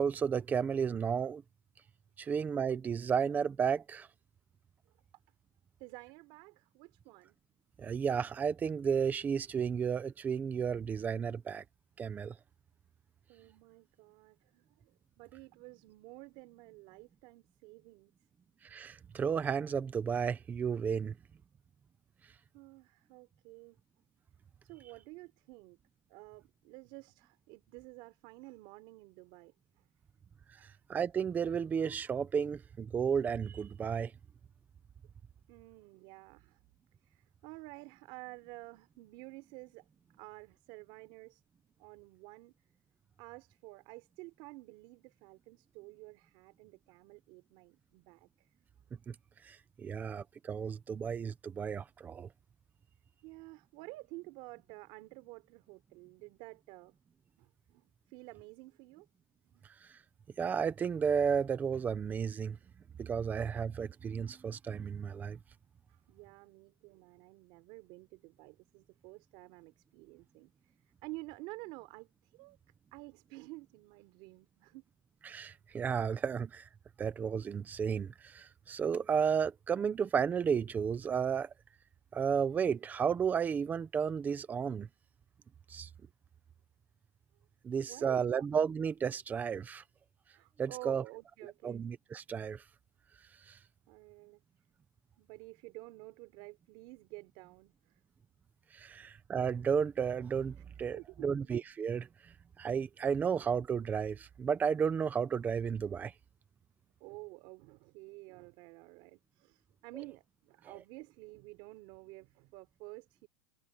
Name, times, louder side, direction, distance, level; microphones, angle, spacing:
voice 1, 0.0-1.4 2.2-4.1 7.8-11.6 12.0-12.4 18.6-21.2 30.9-34.1 49.1-49.2 49.4-52.3 59.8-60.0 60.4-62.6 63.0-65.4 75.2-76.7 77.0-81.5 82.1-84.9 85.7-85.9 87.6-89.8 90.6-91.0 91.6-92.6 93.5-93.6 98.7-101.0 101.2-106.1, right 7 dB, 10° right, 0.8 m, -33 dB
voice 2, 5.8-7.4 13.3-18.1 22.5-23.8 24.6-25.8 26.1-29.9 30.5-30.8 35.5-36.6 37.0-39.9 40.2-41.4 41.8-42.5 43.2-48.5 49.9-50.0 53.2-57.0 57.4-59.1 59.4-59.7 63.3-63.4 65.9-72.6 72.9-74.9 87.9-88.5 90.3-91.9 93.9-94.4 95.2-98.0 98.9-99.1 100.9-101.5 107.0-113.3, right 23 dB, 35° right, 3.6 m, -51 dB
supercardioid pair, 175°, 16 cm